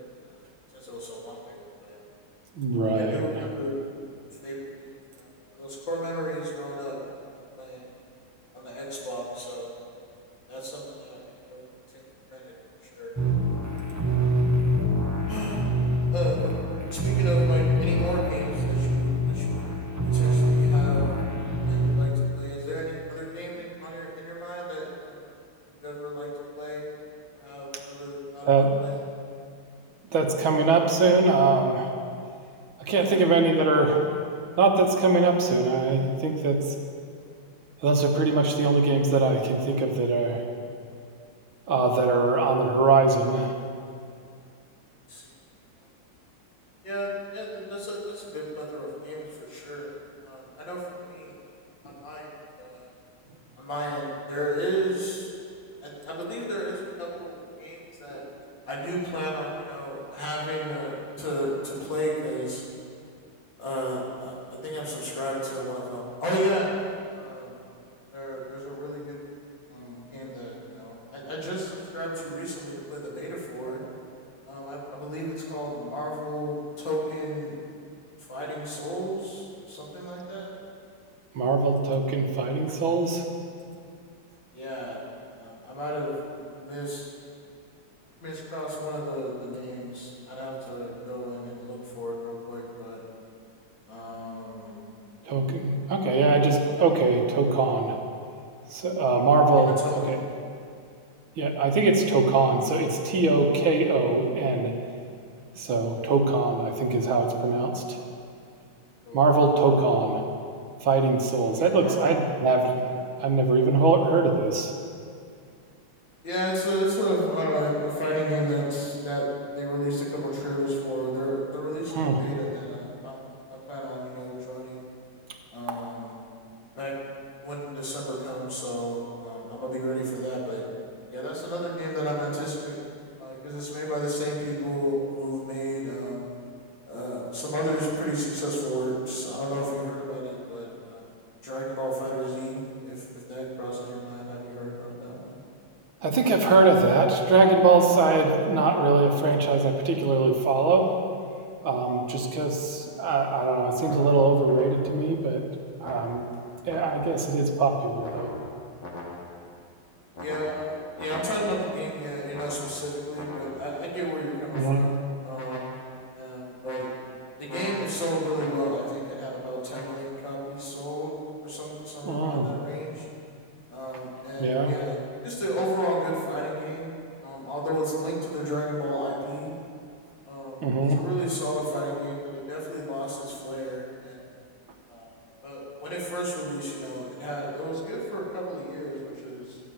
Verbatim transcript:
That's also one way to play it. Right. I do remember if they, those core memories growing up playing on the Xbox, so that's something that I don't take for granted for sure. Uh, speaking of like any more games that you, that you potentially have that you'd like to play, is there any other game on your, in your mind that you'd ever like to play? Uh, uh, that's coming up soon. Um, I can't think of any that are not that's coming up soon. I think that's those are pretty much the only games that I can think of that are uh, that are on the horizon. Yeah, yeah, that's a that's a good plethora of games for sure. Uh, I know for me, on my uh, on my end, there is, I, I believe there is a couple of games that I do plan on, you know, having uh, to to play because uh, I think I'm subscribed to one of them. Oh yeah, uh, there, there's a really good um, game that you know I, I just subscribed to recently to play the beta for. Um, I, I believe it's called Marvel Token Fighting Souls, something like that. Marvel Token Fighting Souls? Yeah, uh, I might have missed, miscrossed one of the, the names. I'd have to go in and look for it real quick, but... Um, Token, okay, yeah, I just, okay, Tokon. So, uh, Marvel, okay. Yeah, I think it's Tokon, so it's T O K O N. So Tokon, I think is how it's pronounced. Marvel Tokon, Fighting Souls. That looks, I have, I've never even heard of this. Yeah, it's a, it's sort of uh, a fighting game that's, that they released a couple of trailers for. They're, they're releasing hmm. a beta, and I, I plan on, you know, joining um, back when December comes, so um, I'm going to be ready for that. But yeah, that's another game that I'm anticipating, because uh, it's made by the same people who made um, uh, some other pretty successful works. I don't know if you heard about it, but uh, Dragon Ball FighterZ, if, if that crosses your mind, have you heard about that one? I think I've heard of that. Dragon Ball side, not really a franchise I particularly follow, um, just because, I, I don't know, it seems a little overrated to me, but um, yeah, I guess it is popular though. Yeah, yeah, I'm trying to look at the game, yeah, you know, specifically, but I, I get where you're coming from. Um, uh, but the game is sold really well. I think it had about ten million copies sold, or something, something mm-hmm. around that range. Um, and yeah. yeah, just an overall good fighting game. Um, although it's linked to the Dragon Ball I P, um, mm-hmm. it's a really solid fighting game, but it definitely lost its flair. And, uh, but when it first released, you know, it had it was good for a couple of years, which is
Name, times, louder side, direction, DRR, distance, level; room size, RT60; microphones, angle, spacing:
voice 1, 0.7-2.0 2.9-3.8 4.4-7.0 7.3-7.9 8.5-9.8 10.5-11.6 11.9-12.0 12.3-12.5 12.9-13.2 15.3-15.7 16.1-16.5 16.9-19.7 20.0-21.1 21.7-25.2 25.8-26.3 26.6-26.9 27.3-29.0 33.0-33.2 45.1-45.4 46.8-49.9 50.2-51.4 51.8-52.3 52.6-52.9 53.6-55.3 55.8-58.2 58.7-62.6 63.6-66.8 67.1-67.6 68.1-69.2 69.7-73.8 74.5-77.6 78.2-80.5 84.5-85.0 85.3-87.1 88.2-93.0 93.9-94.8 99.8-100.3 109.1-109.2 111.5-112.1 116.2-119.3 119.5-124.8 125.5-126.2 126.8-126.9 127.4-130.6 131.1-132.9 133.2-136.3 136.9-141.1 141.4-145.4 160.2-165.8 166.1-166.9 167.4-173.1 173.7-175.0 175.2-176.9 177.2-179.5 180.2-184.2 184.9-189.6, equal, 65° left, -4 dB, 3.9 m, -32 dB
voice 2, 2.5-3.2 28.5-28.7 30.1-31.9 32.8-34.1 34.6-36.6 37.8-40.5 41.7-43.5 81.3-83.2 95.2-98.0 98.7-99.7 100.1-100.2 101.4-104.7 105.6-108.0 109.1-110.2 110.8-112.8 113.2-114.7 122.0-122.2 146.0-150.9 151.6-155.4 155.8-156.3 156.7-158.3 164.5-164.9 172.0-172.5 174.4-174.7 180.6-181.0, right 3 dB, 80° right, 3 dB, 2.2 m, -22 dB
sound 1, 13.2-22.1, equal, 15° right, 0.8 m, -24 dB
sound 2, 153.8-155.1 155.8-157.3 158.0-159.5 160.1-161.7 162.3-163.7 164.5-165.1 165.3-166.1 166.6-168.9 169.7-170.0, left 1 dB, 35° left, 2.4 m, -40 dB
14.5 x 8.4 x 9.2 m, 2.3 s
omnidirectional pair, 2.2 m